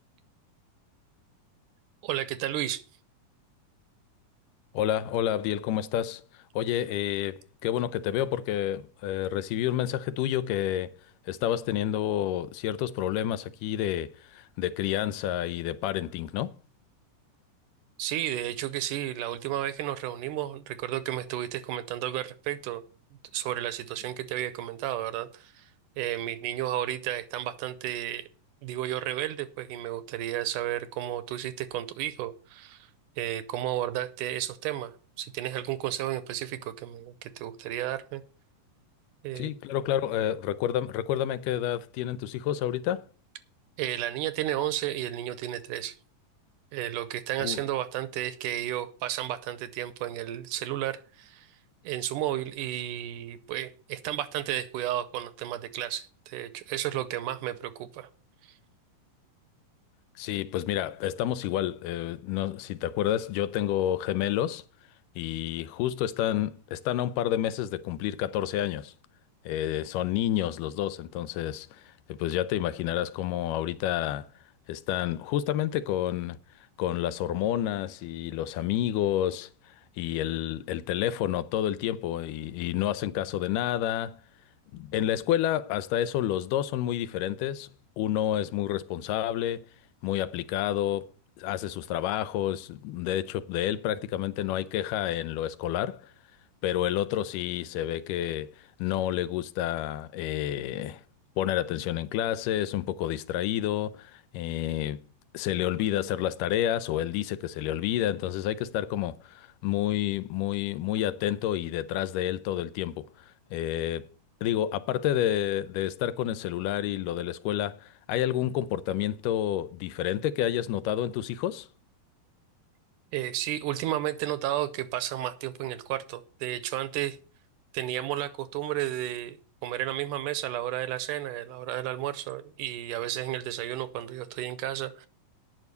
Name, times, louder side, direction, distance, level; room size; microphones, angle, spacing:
voice 1, 2.0-2.8 18.0-22.8 23.3-25.7 26.0-28.2 28.6-32.9 33.2-38.2 39.2-39.5 43.8-46.0 46.7-51.5 51.8-58.1 123.1-127.2 127.7-135.1, right 13 dB, 80° right, 2.1 m, -32 dB
voice 2, 4.7-11.0 11.3-16.5 39.3-43.1 47.4-47.6 60.2-64.6 65.2-68.9 69.5-74.3 74.7-76.4 76.8-84.2 84.7-89.7 90.0-96.1 96.6-101.0 101.4-105.0 105.3-113.1 113.5-114.1 114.4-121.7, left 12 dB, 80° left, 2.1 m, -29 dB
9.2 x 6.0 x 8.0 m
omnidirectional pair, 3.9 m